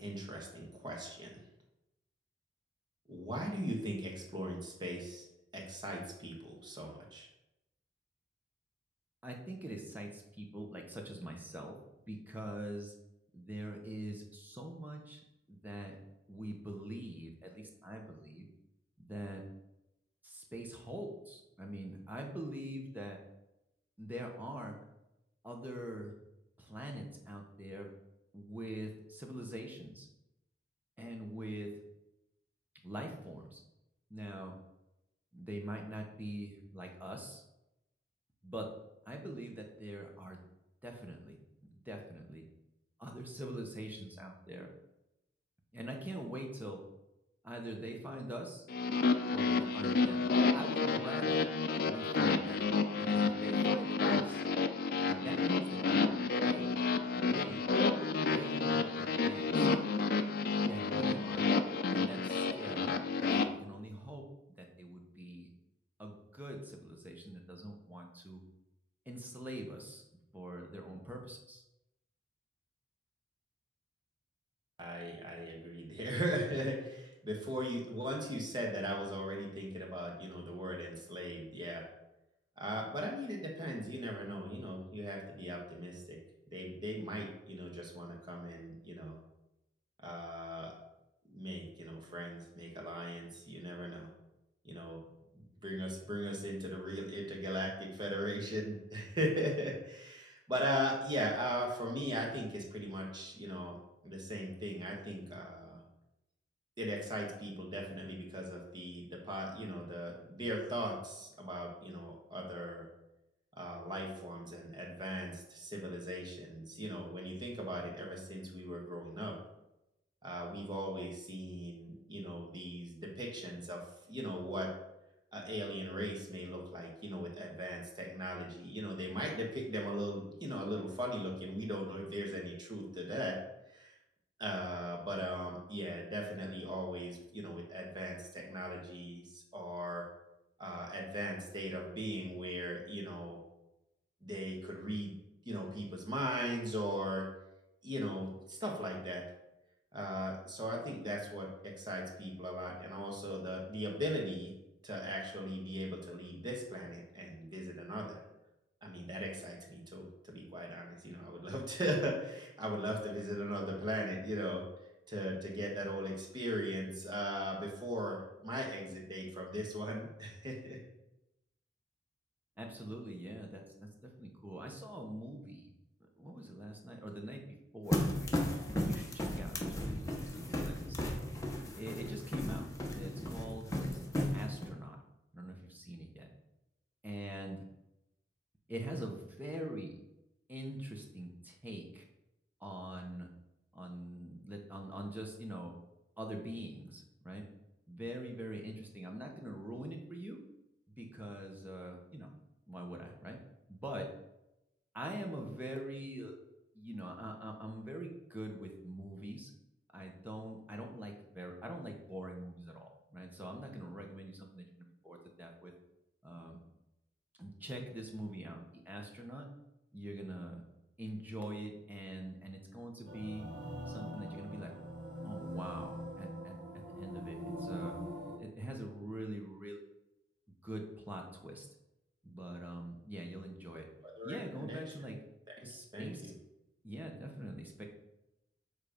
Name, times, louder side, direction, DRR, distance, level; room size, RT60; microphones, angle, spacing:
voice 1, 0.0-1.4 3.1-5.3 5.5-7.3 74.8-81.9 82.6-86.2 86.5-89.2 90.0-90.7 91.3-94.1 94.6-95.0 95.3-103.8 104.0-105.8 106.8-112.9 113.6-119.3 120.2-124.7 125.3-133.3 133.7-134.0 134.4-140.0 140.6-143.4 144.2-145.2 145.4-147.2 147.8-149.2 149.9-154.5 154.8-158.2 158.8-164.6 165.1-170.8 234.0-234.9 235.9-236.3, equal, 25° right, 0 dB, 1.4 m, -39 dB
voice 2, 9.2-11.8 12.1-12.9 13.3-15.2 15.5-16.0 16.3-18.5 19.0-19.4 20.2-23.2 24.0-24.8 25.4-26.1 26.6-27.9 28.3-30.1 31.0-31.8 32.8-33.6 34.1-34.6 35.3-37.4 38.4-38.7 39.1-40.4 40.8-42.4 43.0-44.7 45.7-46.8 47.4-48.6 49.3-50.2 50.5-51.5 51.8-54.4 55.0-56.2 56.4-56.7 57.1-57.6 58.2-59.7 60.7-61.5 61.9-63.0 63.3-64.2 64.6-65.5 66.0-68.4 69.1-70.0 70.3-71.6 172.6-175.7 176.2-177.4 177.7-178.0 178.7-181.1 181.7-183.8 184.0-185.0 185.3-186.3 187.0-187.6 188.7-190.0 190.5-192.0 192.6-193.3 193.7-195.7 196.2-197.4 197.9-200.4 201.0-202.3 202.7-203.4 203.7-204.1 204.9-206.3 206.7-209.5 209.9-214.7 215.0-215.7 216.2-216.6 217.4-219.5 219.9-220.6 221.0-223.4 223.9-224.7 225.2-228.0 228.2-229.8 230.6-231.7 232.2-233.9 234.2-235.2 235.6-236.3 236.8-237.8, right 1 dB, 10° right, 2 dB, 0.9 m, -44 dB
sound 1, 48.7-63.4, left 4 dB, 55° left, 0.5 m, -31 dB
sound 2, 177.9-184.7, left 1 dB, 20° left, 0.8 m, -36 dB
sound 3, 223.0-228.4, equal, 85° right, 1.5 m, -43 dB
7.4 x 3.3 x 5.1 m, 0.88 s
head